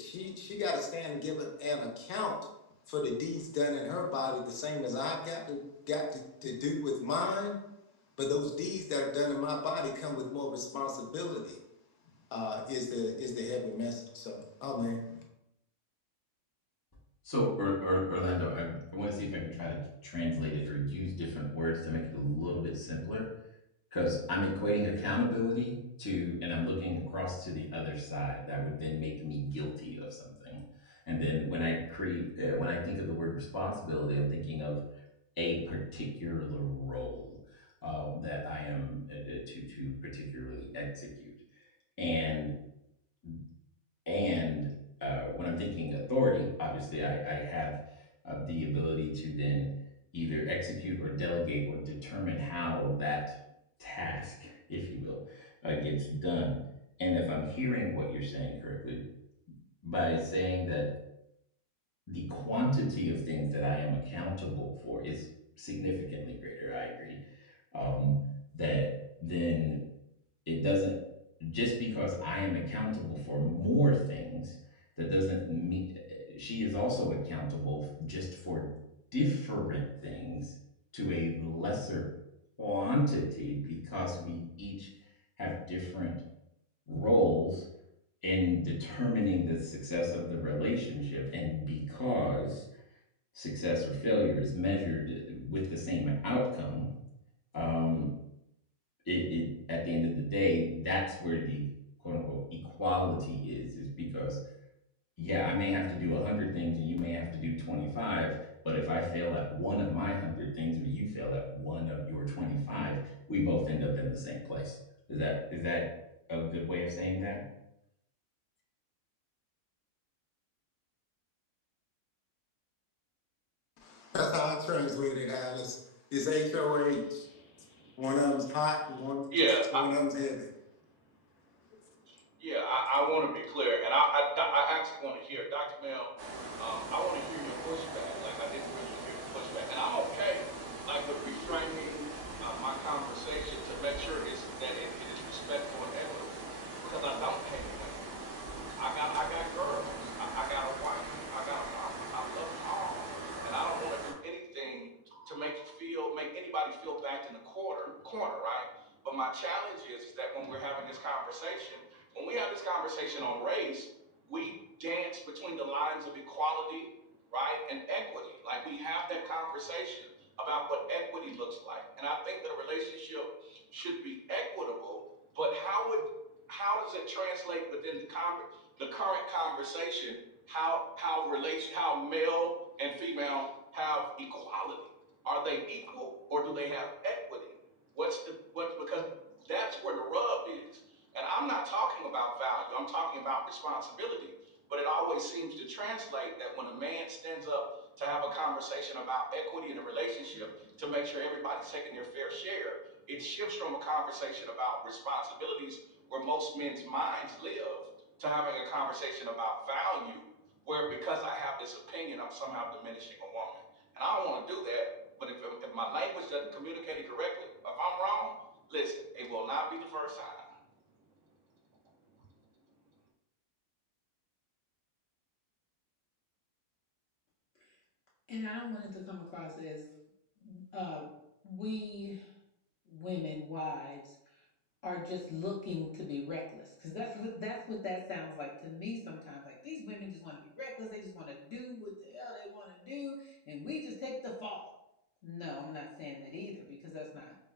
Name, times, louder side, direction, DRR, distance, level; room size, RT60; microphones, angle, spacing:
voice 1, 0.0-2.5 2.9-7.6 8.2-11.6 12.3-15.2 123.8-125.8 126.1-127.3 128.0-129.2 129.7-130.5, left 4 dB, 80° left, 2 dB, 1.1 m, -33 dB
voice 2, 17.2-23.3 23.9-34.8 35.4-41.6 42.0-42.5 43.2-43.4 44.1-44.7 45.0-49.7 50.1-53.4 53.8-56.6 57.0-59.0 59.8-60.9 62.1-65.3 65.6-68.2 68.5-68.9 69.2-69.8 70.5-71.0 71.4-74.6 75.0-78.8 79.1-80.5 80.9-82.1 82.6-84.9 85.4-86.2 86.9-87.6 88.2-92.6 93.3-96.9 97.5-98.1 99.1-101.7 102.0-104.4 105.2-108.4 108.6-113.0 113.3-114.8 115.1-115.8 116.3-117.4, left 1 dB, 35° left, -4 dB, 0.3 m, -33 dB
voice 3, 129.3-129.8 132.4-136.1 136.6-140.4 140.9-142.0 142.4-146.2 146.8-147.9 148.7-158.6 159.0-163.9 164.3-164.5 164.8-166.9 167.3-175.0 175.3-176.0 176.5-180.2 180.5-182.5 182.8-184.7 185.2-187.4 188.0-189.0 189.4-190.8 191.1-194.3 194.7-197.6 198.0-202.7 203.1-205.8 206.1-207.8 208.2-210.2 210.7-213.6 213.9-214.9 215.2-218.3 218.7-220.4, right 2 dB, 65° right, -1 dB, 1.0 m, -35 dB
sound 1, 136.2-154.1, right 2 dB, 85° right, 1.2 m, -41 dB
voice 4, 141.2-142.4 227.6-227.8 228.3-229.8 230.4-231.1 231.4-232.3 232.9-234.4 234.8-244.7 245.2-247.3, left 3 dB, 60° left, -4 dB, 0.7 m, -41 dB
4.6 x 2.2 x 2.2 m, 0.81 s
omnidirectional pair, 1.6 m